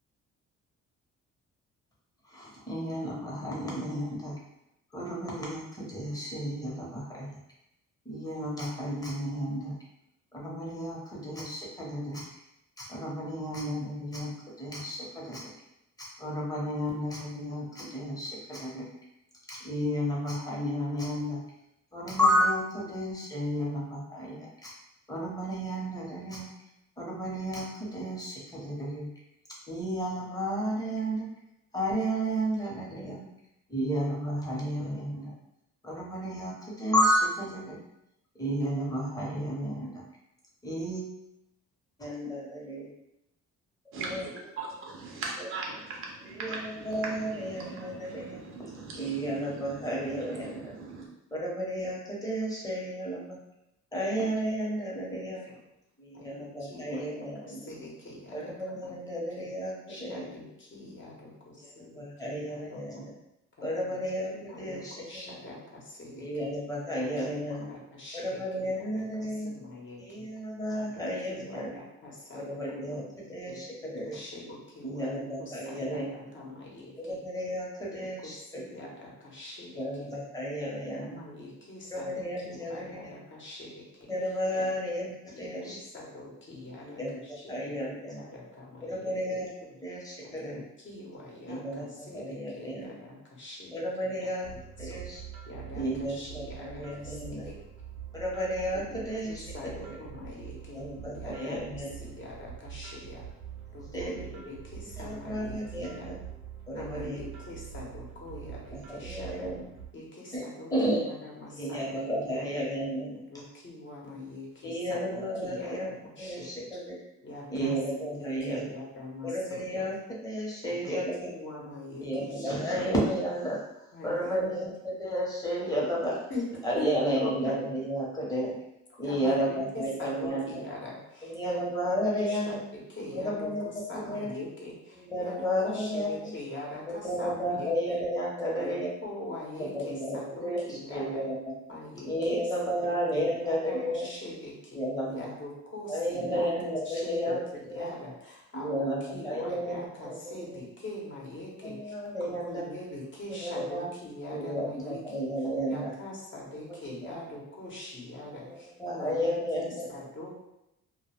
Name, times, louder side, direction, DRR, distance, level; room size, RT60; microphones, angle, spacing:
voice 1, 2.3-4.3 4.9-7.3 8.0-9.8 10.3-12.3 12.8-15.5 16.0-18.9 19.5-21.4 21.9-24.7 25.1-26.5 27.0-29.1 29.7-31.3 31.7-33.3 33.7-35.3 35.8-37.8 38.4-40.0 40.6-41.0 42.0-42.9 43.9-44.3 46.4-48.4 49.0-50.7 51.3-53.4 53.9-55.5 56.0-57.6 58.3-60.3 61.6-63.0 63.6-65.0 65.3-65.4 66.1-67.7 68.1-69.5 70.0-71.7 72.3-73.0 73.3-74.2 74.8-76.1 77.0-78.9 79.7-81.2 81.9-83.1 84.1-85.8 86.8-87.2 87.5-88.2 88.8-89.5 89.8-90.6 91.5-92.9 93.7-94.5 94.8-95.2 95.7-97.5 98.1-99.5 100.7-101.9 103.9-104.2 105.0-106.2 106.7-107.2 108.4-109.6 110.3-110.4 110.7-111.0 111.6-113.2 114.6-115.9 116.2-117.0 117.5-118.7 119.2-119.9 120.2-121.3 122.0-126.2 126.6-128.5 129.0-130.4 131.2-132.6 133.1-133.6 133.9-134.3 134.9-136.3 137.0-138.9 139.6-141.5 142.0-144.1 144.7-145.3 145.9-147.4 147.7-147.9 148.5-150.6 151.6-152.7 153.4-153.9 154.4-155.9 158.2-159.9, equal, 10° left, -4 dB, 0.9 m, -32 dB
voice 2, 43.9-51.1, right 3 dB, 45° right, -1 dB, 0.6 m, -40 dB
voice 3, 54.0-54.3 55.3-55.6 56.1-58.5 58.8-59.5 59.9-63.0 63.6-66.5 66.9-70.3 70.8-73.6 74.1-77.2 78.0-80.1 80.6-80.7 81.0-84.1 84.5-84.7 85.3-89.4 90.3-93.8 94.2-94.3 94.8-95.0 95.5-97.6 98.7-100.8 101.1-103.3 103.7-106.2 106.7-109.5 109.9-112.5 113.3-116.7 117.2-117.7 118.2-119.9 120.6-122.8 123.9-124.6 126.3-126.5 126.7-127.5 129.0-131.6 132.1-138.0 138.4-141.3 141.7-142.5 142.8-146.5 146.8-147.3 147.7-151.9 152.2-155.3 155.7-160.3, left 2 dB, 40° left, -3 dB, 0.9 m, -43 dB
sound 1, 94.4-109.9, right 8 dB, 75° right, 0.8 m, -45 dB
2.2 x 2.2 x 3.2 m, 0.85 s
cardioid pair, 90°, 30 cm